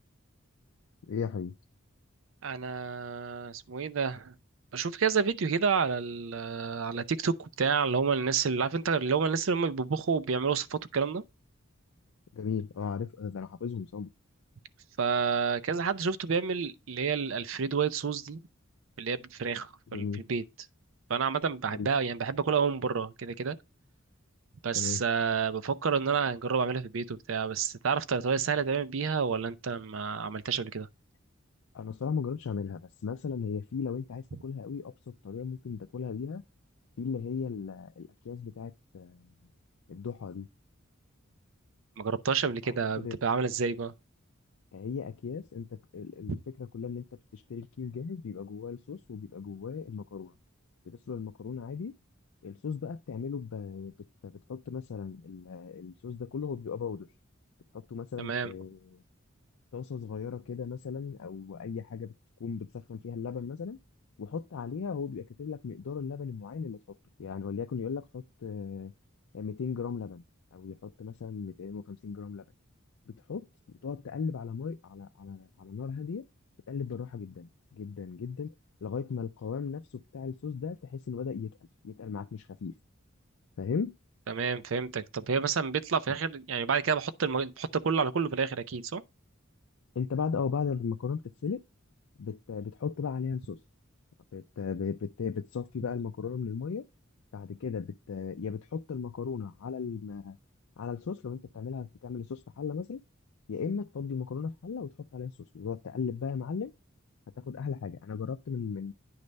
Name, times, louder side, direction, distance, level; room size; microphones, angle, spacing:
voice 1, 1.1-1.5 12.3-14.1 19.9-20.2 21.7-21.9 24.7-25.0 31.7-34.9 35.2-36.4 37.0-39.3 39.9-40.5 42.6-43.2 44.7-45.7 45.9-47.0 47.3-50.3 50.9-51.9 52.4-53.9 54.2-57.1 57.7-59.0 59.7-62.1 62.4-63.8 64.2-66.8 67.2-68.9 69.3-70.2 70.5-72.4 73.3-73.5 73.8-76.3 76.7-77.5 77.8-78.5 78.8-81.5 81.8-82.7 83.6-83.9 90.0-91.6 92.2-93.6 94.3-96.8 97.3-100.4 100.8-103.0 103.5-106.7 107.4-108.9, left 6 dB, 90° left, 0.4 m, -36 dB
voice 2, 2.4-4.3 4.7-11.2 15.0-18.4 19.0-20.4 21.1-23.6 24.6-30.9 42.0-43.9 46.3-46.4 58.2-58.5 84.3-89.0, right 5 dB, 70° right, 0.5 m, -29 dB
9.5 x 3.3 x 5.2 m
head